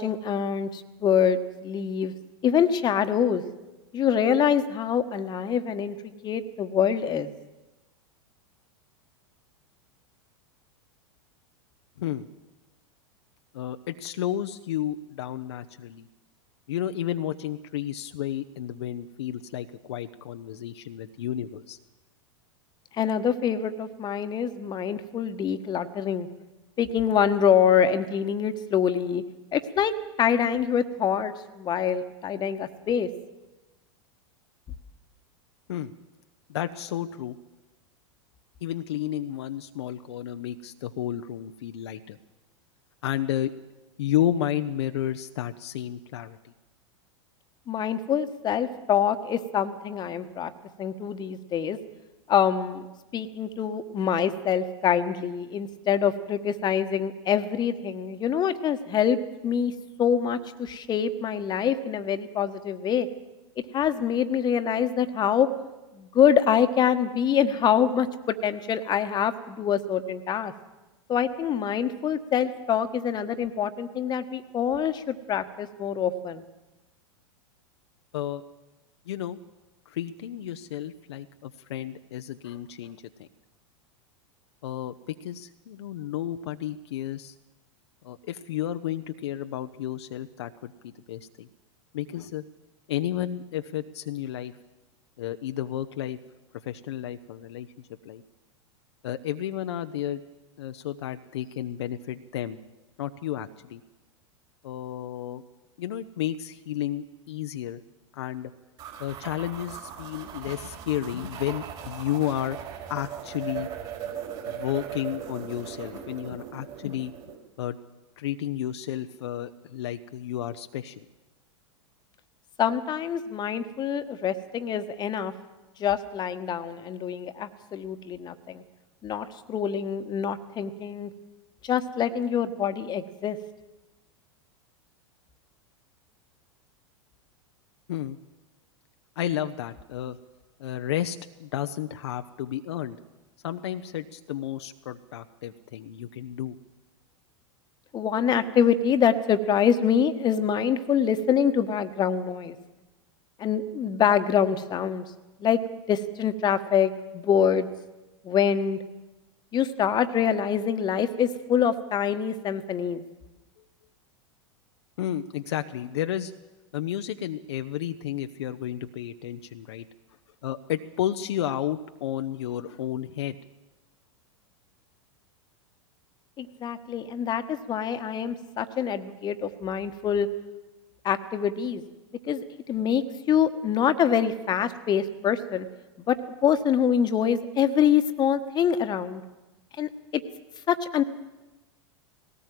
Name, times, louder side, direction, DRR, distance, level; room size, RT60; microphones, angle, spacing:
voice 1, 0.0-2.1 2.4-3.4 3.9-7.3 22.9-26.3 26.8-29.2 29.5-33.1 47.7-50.5 50.8-51.8 52.3-52.9 53.1-59.7 60.0-63.1 63.7-65.5 65.9-70.5 71.1-76.4 122.6-125.3 125.8-128.6 129.0-131.1 131.6-133.4 147.9-152.6 153.4-155.0 155.4-155.6 155.9-157.7 158.2-158.8 159.5-163.0 176.4-180.3 181.0-181.8 182.2-185.7 186.1-189.2 189.8-190.2 190.7-191.0, left 8 dB, 30° left, 10 dB, 1.3 m, -25 dB
voice 2, 13.5-16.1 16.7-21.8 35.7-35.9 36.5-37.4 38.6-42.2 43.0-43.5 44.0-46.5 78.1-78.4 79.1-79.4 79.9-83.3 84.6-84.9 85.2-87.3 88.0-91.5 91.9-92.4 92.9-94.5 95.2-96.2 96.6-97.7 98.0-98.2 99.0-100.2 100.6-102.6 103.0-103.8 104.6-105.4 105.8-107.8 108.1-108.5 109.0-112.6 112.9-113.7 114.4-117.1 117.6-117.8 118.2-121.0 137.9-138.2 139.2-140.2 140.6-143.0 143.4-146.5 165.0-166.3 166.7-169.9 170.4-173.4, left 11 dB, 60° left, 7 dB, 0.8 m, -32 dB
sound 1, 108.8-117.3, right 8 dB, 35° right, 4.7 m, -39 dB
19.0 x 17.5 x 7.6 m, 1.1 s
figure-of-eight pair, 90°, 15 cm